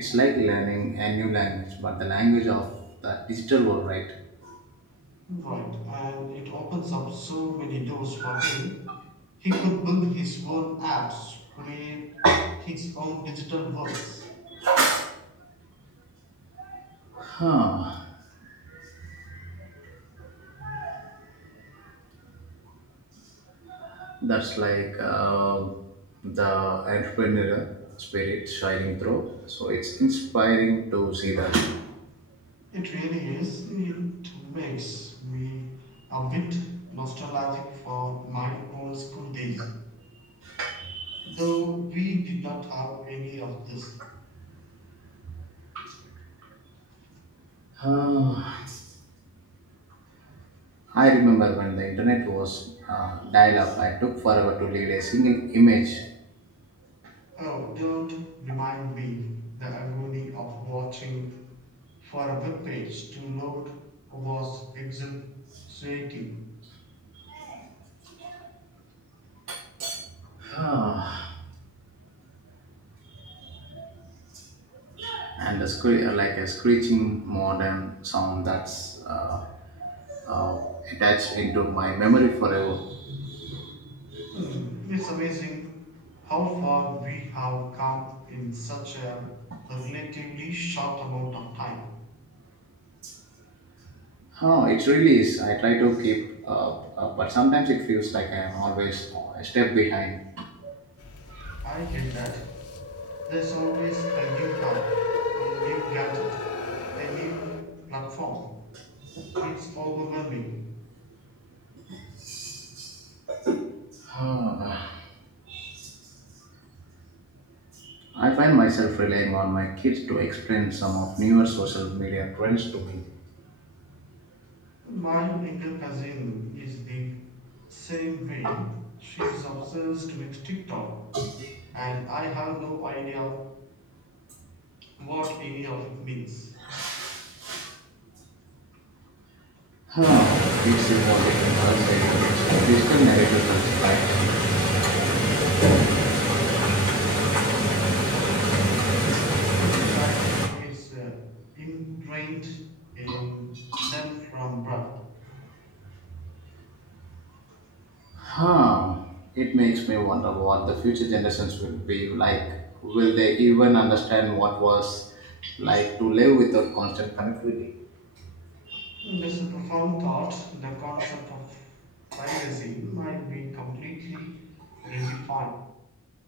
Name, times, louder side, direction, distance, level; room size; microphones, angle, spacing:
voice 1, 0.0-2.7 3.0-4.0 4.4-4.6 8.2-8.6 8.9-9.0 9.5-9.7 11.6-11.7 12.2-12.5 14.3-15.1 16.6-16.8 17.1-18.1 18.7-21.2 21.6-21.9 23.7-25.7 26.2-27.7 28.0-32.0 40.4-41.4 45.7-46.0 47.8-48.8 50.9-56.1 65.5-65.6 67.3-67.7 68.1-68.5 69.5-70.0 70.4-71.4 73.1-73.9 74.3-74.5 75.0-79.5 79.8-84.4 93.0-93.1 94.3-100.8 101.3-101.5 105.1-105.2 108.7-109.6 111.9-113.6 114.0-115.1 115.5-116.1 117.7-123.0 128.4-128.6 129.2-129.4 131.1-131.6 136.6-137.8 139.9-144.2 149.1-149.2 153.1-153.2 153.7-154.0 155.3-155.4 158.2-159.0 159.4-162.4 162.8-167.7 168.7-169.3 171.0-171.1 172.3-172.4 174.8-175.2, right 3 dB, 60° right, 0.7 m, -24 dB
voice 2, 5.3-8.8 9.4-12.2 12.7-14.3 32.7-39.7 41.2-44.0 57.4-61.6 62.0-63.8 64.1-65.3 65.7-66.4 84.3-85.9 86.2-89.4 89.7-91.9 101.6-102.5 103.3-105.0 105.3-106.4 107.0-108.5 109.4-110.7 124.8-127.4 127.7-131.1 131.7-133.5 134.8-136.5 145.2-147.7 148.1-149.0 149.5-151.3 151.5-152.7 153.0-153.6 153.9-155.0 169.0-171.7 172.1-174.4 174.8-175.5, equal, 85° right, 3.7 m, -32 dB
sound 1, 101.0-107.6, left 3 dB, 85° left, 1.1 m, -30 dB
sound 2, 140.0-150.5, right 1 dB, 20° right, 3.1 m, -23 dB
16.5 x 7.2 x 2.8 m
head